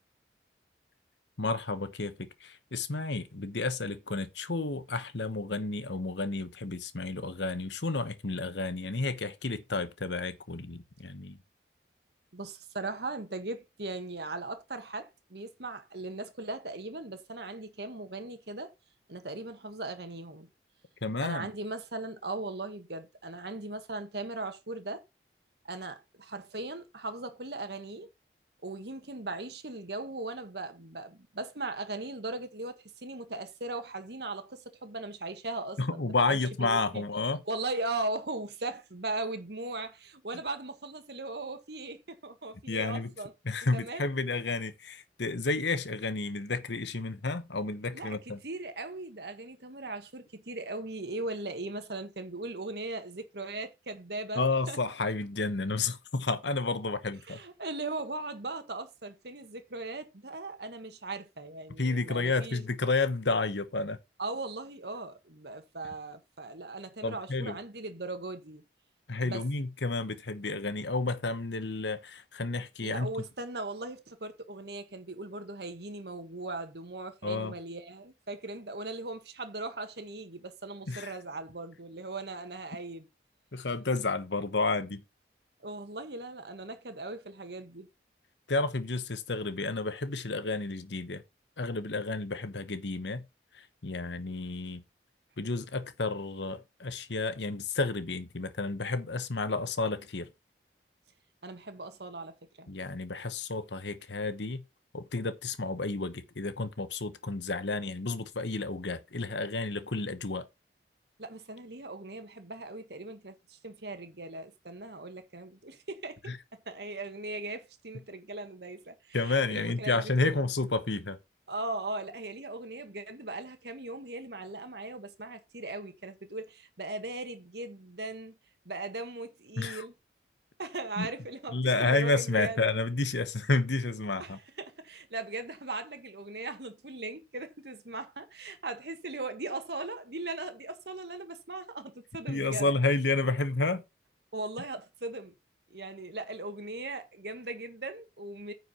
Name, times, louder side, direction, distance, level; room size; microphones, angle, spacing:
voice 1, 1.4-11.4 21.0-21.5 35.8-37.4 42.7-43.1 43.4-48.4 54.4-57.4 61.8-64.0 67.0-67.6 69.1-73.1 77.2-77.6 80.9-81.1 83.5-85.0 88.5-91.2 91.6-93.2 93.5-94.8 95.4-100.3 102.7-104.6 104.9-110.5 116.3-116.4 119.1-121.2 129.6-129.8 131.0-131.1 131.5-134.4 142.3-143.8, left 3 dB, 80° left, 1.1 m, -31 dB
voice 2, 12.3-18.7 19.1-20.5 21.2-25.0 25.6-28.1 28.6-37.0 37.5-43.3 43.7-44.1 47.9-54.8 57.3-62.7 64.2-68.6 69.2-69.5 72.8-83.1 85.6-87.9 101.4-102.7 111.2-120.4 121.5-128.3 128.6-129.9 130.6-132.6 134.2-142.7 144.3-145.3 145.7-148.5, right 2 dB, 65° right, 1.6 m, -39 dB
9.6 x 4.8 x 5.5 m
head